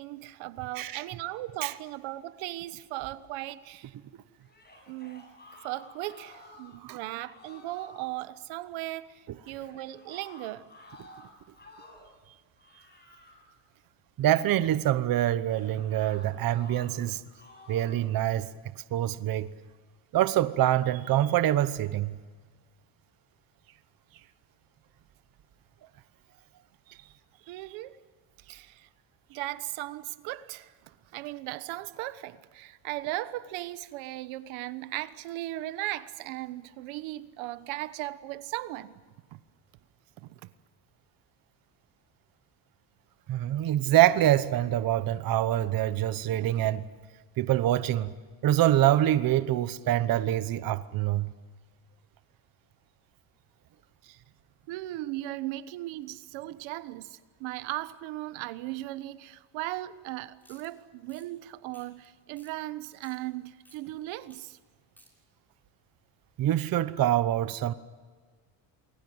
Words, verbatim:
think about I mean I'm talking about a place for a quite mm, for a quick grab and go or somewhere you will linger. Definitely somewhere where linger. The ambience is really nice, exposed break, lots of plant and comfortable seating. Mm-hmm. That sounds good. I mean that sounds perfect. I love a place where you can actually relax and read or catch up with someone. Mhm. Exactly, I spent about an hour there just reading and people watching. It was a lovely way to spend a lazy afternoon. Hmm, you're making me so jealous. My afternoon are usually well uh, rip wind or in runs and to-do lists. You should carve out some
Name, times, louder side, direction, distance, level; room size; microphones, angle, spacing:
voice 1, 0.0-3.9 4.9-5.3 5.6-10.7 27.5-28.0 28.5-28.9 29.3-39.0 40.2-40.4 54.0-54.2 54.7-64.6, right 16 dB, 80° right, 1.3 m, -37 dB
sound 1, 4.4-6.8 7.1-8.1 9.4-12.2 12.6-13.5 15.4-16.9 17.3-18.1, left 1 dB, 20° left, 7.8 m, -52 dB
voice 2, 14.2-17.2 17.7-18.5 18.9-19.5 20.1-22.1 43.3-46.8 47.4-48.1 48.4-51.3 66.4-67.7, right 13 dB, 45° right, 1.1 m, -25 dB
sound 2, 60.4-60.7 61.1-61.3 61.7-62.1 62.4-62.5 62.8-63.2 63.6-63.8 64.3-64.4 64.7-65.1, equal, 5° left, 6.6 m, -58 dB
29.0 x 21.5 x 7.9 m
cardioid pair, 125°, 46 cm